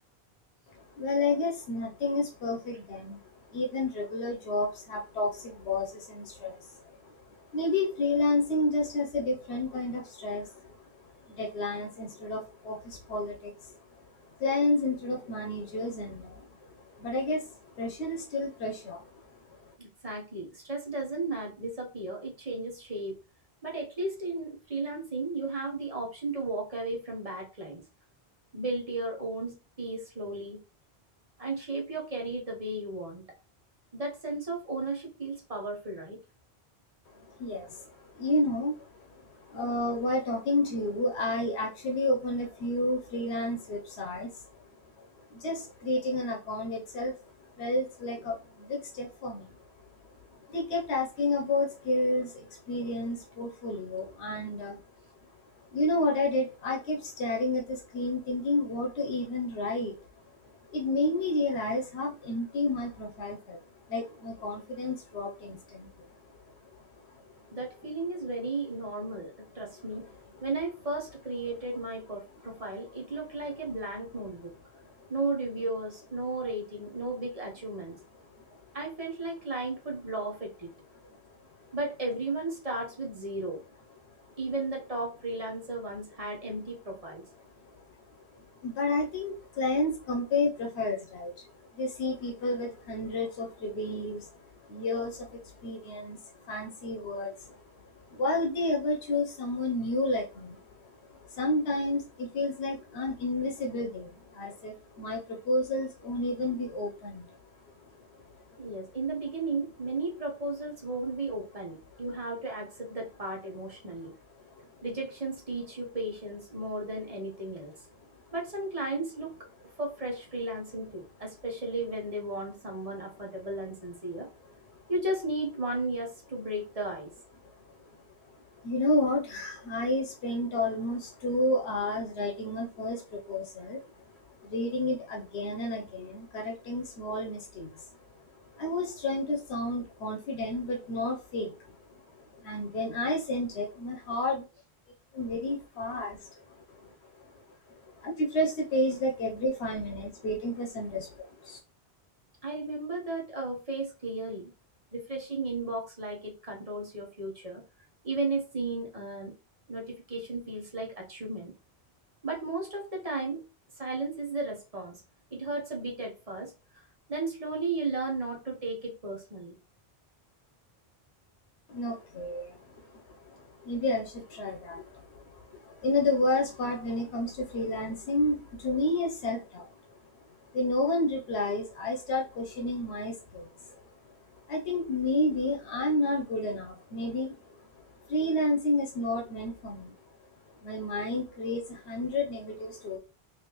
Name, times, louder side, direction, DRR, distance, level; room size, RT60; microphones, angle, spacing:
voice 1, 0.7-3.2 3.5-14.0 14.4-19.7 37.1-44.5 45.0-54.8 55.2-55.3 55.7-60.1 60.4-67.5 74.8-75.1 78.3-78.6 81.0-81.2 84.1-84.4 87.6-97.8 98.1-107.4 107.8-108.6 114.4-114.7 124.7-124.8 127.4-127.6 128.5-137.9 138.4-144.4 145.1-147.4 147.7-151.6 171.7-180.0 180.3-183.8 184.3-189.9 190.6-193.0, left 2 dB, 85° left, 0 dB, 0.9 m, -31 dB
voice 2, 19.8-23.1 23.6-27.8 28.5-30.6 31.4-33.2 33.9-36.2 67.5-70.1 70.4-74.5 75.1-78.0 78.7-80.7 81.7-83.6 84.4-87.2 108.6-114.1 114.8-117.7 118.3-119.3 119.8-124.3 124.9-127.1 152.4-154.5 154.9-157.6 158.0-159.3 159.7-161.5 162.2-163.4 163.8-165.0 165.3-166.8 167.1-169.6, right 2 dB, 35° right, -1 dB, 1.0 m, -34 dB
3.4 x 2.8 x 2.9 m, 0.31 s
omnidirectional pair, 1.1 m